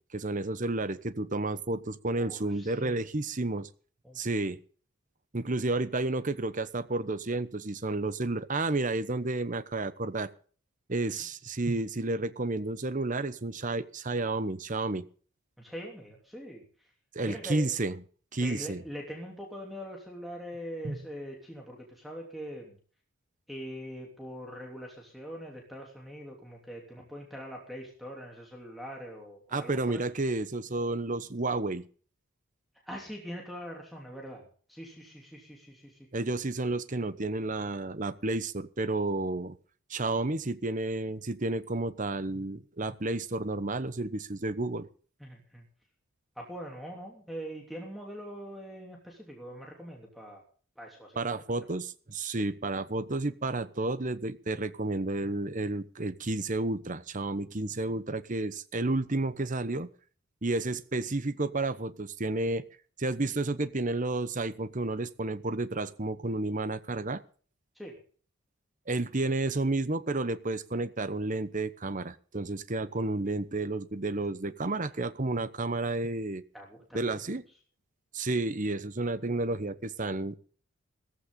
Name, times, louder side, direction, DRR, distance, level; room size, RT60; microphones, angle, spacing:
voice 1, 0.1-3.7 4.1-4.6 5.3-10.3 10.9-15.1 17.1-17.9 18.3-18.8 20.8-21.1 29.5-31.9 36.1-39.6 39.9-44.9 51.2-59.9 60.4-62.6 63.0-67.2 68.9-76.4 76.9-77.4 78.1-80.4, right 2 dB, 35° right, 14 dB, 1.0 m, -31 dB
voice 2, 2.2-3.0 4.0-4.2 11.1-11.2 15.6-16.6 17.2-17.7 18.4-22.7 23.5-30.0 32.9-34.4 34.7-36.0 45.2-45.6 46.4-50.4 50.8-51.3 67.7-68.0 76.5-77.2, equal, ahead, -1 dB, 3.1 m, -42 dB
16.0 x 15.0 x 3.8 m, 0.43 s
head